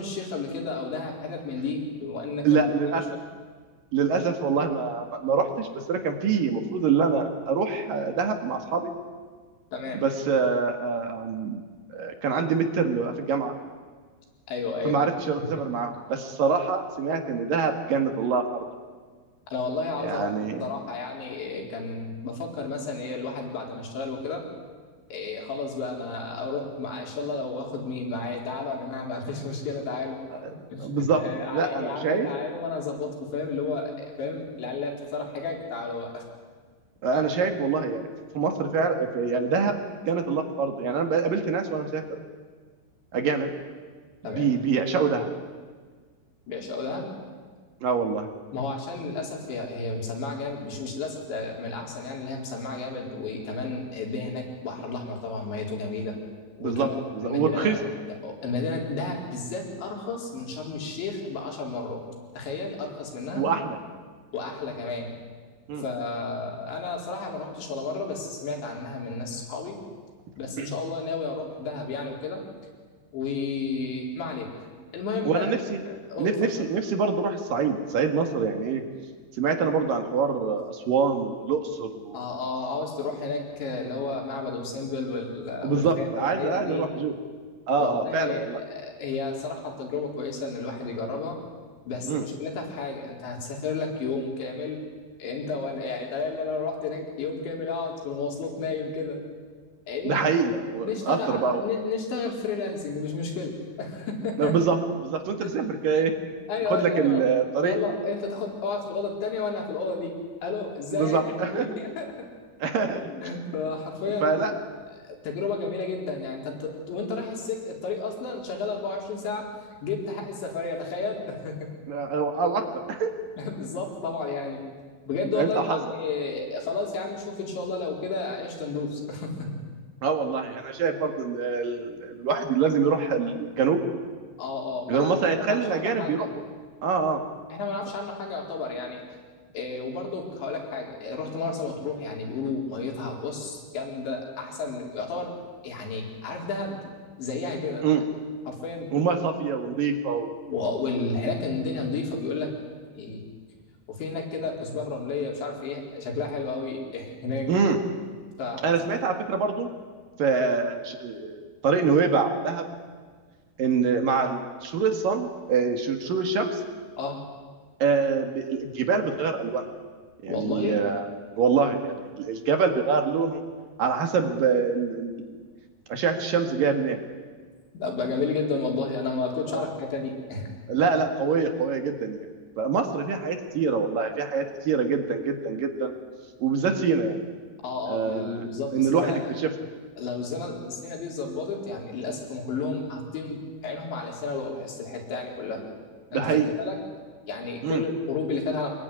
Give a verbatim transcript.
الشيخ قبل كده او دهب حاجات من دي بما انك لا للاسف للاسف والله ما ما رحتش، بس انا كان في المفروض ان انا اروح دهب مع اصحابي تمام، بس كان عندي ميد ترم في الجامعه ايوه ايوه فما عرفتش اسافر معاهم، بس الصراحه سمعت ان دهب جنه الله خالص. انا والله عاوز يعني بصراحه يعني كان بفكر مثلا ايه الواحد بعد ما اشتغل وكده إيه خلاص بقى انا اروح مع ان شاء الله لو اخد مين معايا تعالوا يا جماعه ما فيش مشكله تعالوا بالظبط. لا انا شايف وانا اظبطكم فاهم اللي هو فاهم العيال اللي بتتصرف حاجه تعالوا انا شايف والله يعني في مصر فعلا يعني دهب جنه الله في الارض. يعني انا قابلت ناس وانا مسافر اجانب بي بيعشقوا دهب بيعشقوا دهب اه والله. ما هو عشان للاسف هي هي مسمعه جامد، مش مش للاسف ده من الاحسن يعني ان هي مسمعه جامد، وكمان الدنيا هناك البحر الاحمر طبعا ميته جميله بالظبط ورخيصه. المدينه دهب بالذات ارخص من شرم الشيخ ب عشر مرات، تخيل ارخص منها واحلى واحلى كمان. فانا صراحه ما رحتش ولا مره، بس سمعت عنها من ناس صحابي، بس ان شاء الله ناوي اروح دهب يعني وكده وما علينا. المهم وانا نفسي نفسي نفسي برضه اروح الصعيد، صعيد مصر يعني ايه. سمعت انا برضه عن حوار اسوان الاقصر اه اه عاوز تروح هناك اللي هو معبد ابو سمبل وال بالظبط عايز عايز اروح جو اه اه فعلا. هي صراحه تجربه كويسه ان الواحد يجربها، بس مشكلتها في حاجه انت هتسافر لك يوم كامل انت وانا يعني تخيل انا رحت هناك يوم كامل اقعد في المواصلات نايم كده. ده حقيقي نشتغل بقى نشتغل فريلانسنج مش مشكله بالظبط بالظبط. وانت مسافر كده ايه خد لك الطريق انت تاخد اقعد في الاوضه الثانيه وانا في الاوضه دي الو ازاي بالظبط حرفيا فلا تجربه جميله جدا يعني. انت وانت رايح السكه الطريق اصلا شغال أربعة وعشرين ساعه جبت حق السفريه تخيل او اكتر بالظبط طبعا يعني بجد والله يعني خلاص يعني نشوف ان شاء الله لو كده قشطه ندوس اه والله. انا شايف برضه ان الواحد لازم يروح الجنوب اه اه لو مثلا يتخلي الاجانب يروحوا اه اه احنا ما نعرفش عنه حاجه يعتبر يعني إيه. وبرضه هقول لك حاجه رحت مرسى مطروح يعني بيقولوا ميتها بص جامده احسن من يعتبر يعني عارف دهب زيها كده حرفيا وما صافيه ونظيفه وهناك الدنيا نظيفه بيقول لك إيه. وفي هناك كده كثبان رمليه مش عارف ايه شكلها حلو قوي هناك ف... انا سمعت على فكره برضه في طريق نويبع دهب ان مع شروق الصن شروق الشمس اه الجبال بتغير الوانها يعني والله آه والله يعني الجبل بيغير لونه على حسب اشعه الشمس جايه منين. ده بقى جميل جدا والله انا ما كنتش عارف الحته دي لا لا قويه قويه جدا يعني. مصر فيها حاجات كتيره والله فيها حاجات كتيره جدا جدا جدا وبالذات سينا يعني اه اه بالظبط ان الواحد يكتشفها. لو سينا سينا دي اتظبطت يعني للاسف هم كلهم حاطين عينهم على سينا وبحس الحته يعني كلها ده حقيقي يعني كل الحروب اللي كانت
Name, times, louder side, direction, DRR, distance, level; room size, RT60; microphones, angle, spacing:
voice 1, 0.0-3.0 9.7-10.0 14.5-15.0 15.3-15.6 19.5-24.4 25.1-30.4 30.7-36.2 37.1-37.2 44.2-44.5 46.5-47.1 48.5-56.2 56.6-57.8 58.2-62.0 62.3-63.4 64.3-65.1 65.8-69.8 70.4-72.4 73.1-74.5 74.9-75.5 75.9-76.7 82.1-86.9 87.8-91.4 91.9-94.8 95.2-99.2 99.9-104.5 105.4-105.5 106.5-107.2 107.6-110.1 110.4-112.3 113.1-114.4 115.0-119.5 119.8-121.7 123.4-124.6 125.1-129.6 134.4-136.3 137.5-139.0 139.5-145.3 145.6-146.8 147.2-147.9 148.5-148.9 150.5-152.5 153.0-153.2 153.9-157.5 158.4-158.8 167.0-167.2 170.3-170.8 177.7-180.5 187.6-189.3 190.0-195.6 196.1-196.8 197.3-198.7, left 4 dB, 65° left, 1 dB, 6.4 m, -32 dB
voice 2, 2.4-3.0 3.9-8.9 9.9-11.6 11.9-13.5 14.8-18.4 20.0-20.7 30.3-30.4 30.8-31.2 31.5-32.3 37.0-38.1 38.3-39.8 40.1-42.0 43.1-43.5 44.2-45.3 47.8-48.3 56.6-57.8 63.4-63.8 65.7-65.8 70.6-70.8 75.2-75.8 76.2-78.8 79.4-82.2 85.6-87.1 87.7-88.6 92.1-92.2 100.0-101.6 104.4-106.2 106.7-107.8 110.9-111.7 112.6-113.1 114.2-114.5 121.9-123.1 125.3-125.8 130.0-133.8 134.9-136.3 136.8-137.2 147.8-148.0 148.9-150.3 157.5-157.8 158.6-159.7 160.2-162.6 163.6-166.6 167.8-169.7 170.2-171.1 171.4-173.4 173.8-175.4 175.9-177.0 179.5-179.7 180.7-182.2 182.6-185.9 186.4-187.2 187.9-188.4 188.7-189.5 196.1-196.5 197.6-197.8, right 5 dB, 55° right, 5 dB, 2.9 m, -25 dB
27.0 x 21.5 x 9.8 m, 1.5 s
omnidirectional pair, 5.6 m